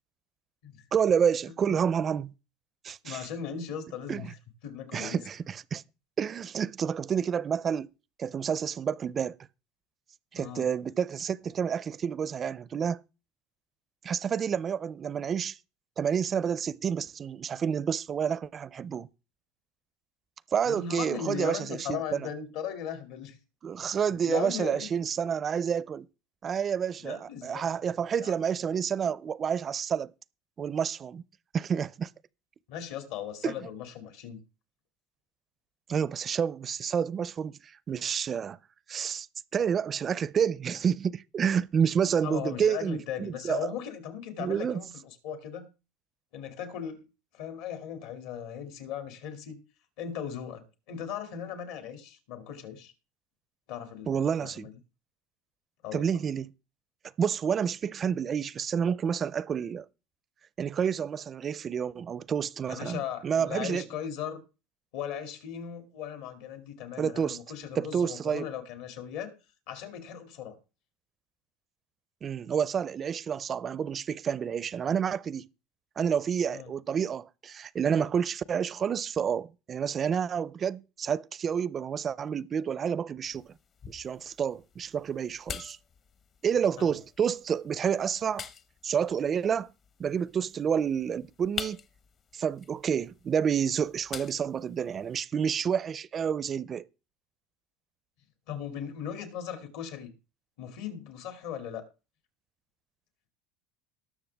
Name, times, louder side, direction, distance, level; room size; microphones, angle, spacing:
voice 1, 0.9-2.3 2.8-3.2 4.1-4.3 4.9-5.8 6.2-7.9 8.2-9.4 10.3-13.0 14.0-15.6 16.0-19.1 20.5-22.2 23.6-26.1 26.4-30.1 30.6-31.2 31.5-32.1 33.4-33.5 35.9-37.6 37.9-38.6 38.9-39.3 39.5-43.7 44.4-44.8 54.1-54.7 55.9-56.5 57.2-59.9 60.6-63.8 67.0-67.4 67.8-68.5 72.2-75.5 76.0-83.5 83.9-85.8 86.4-88.5 88.8-89.7 90.0-91.8 92.3-96.9, right 7 dB, 30° right, 0.4 m, -29 dB
voice 2, 3.0-4.4 4.6-5.2 10.4-10.7 20.6-23.4 24.1-24.9 27.0-27.7 28.2-28.3 32.7-34.4 42.2-45.7 46.3-47.0 47.3-49.6 50.0-52.9 53.7-54.7 55.8-56.2 62.7-64.4 64.9-69.3 69.7-70.6 76.5-76.7 86.8-86.9 98.5-100.1 100.6-101.8, left 8 dB, 70° left, 2.4 m, -38 dB
sound 1, 83.2-95.2, left 6 dB, 35° left, 0.8 m, -46 dB
19.0 x 6.7 x 3.4 m
supercardioid pair, 125°, 0 cm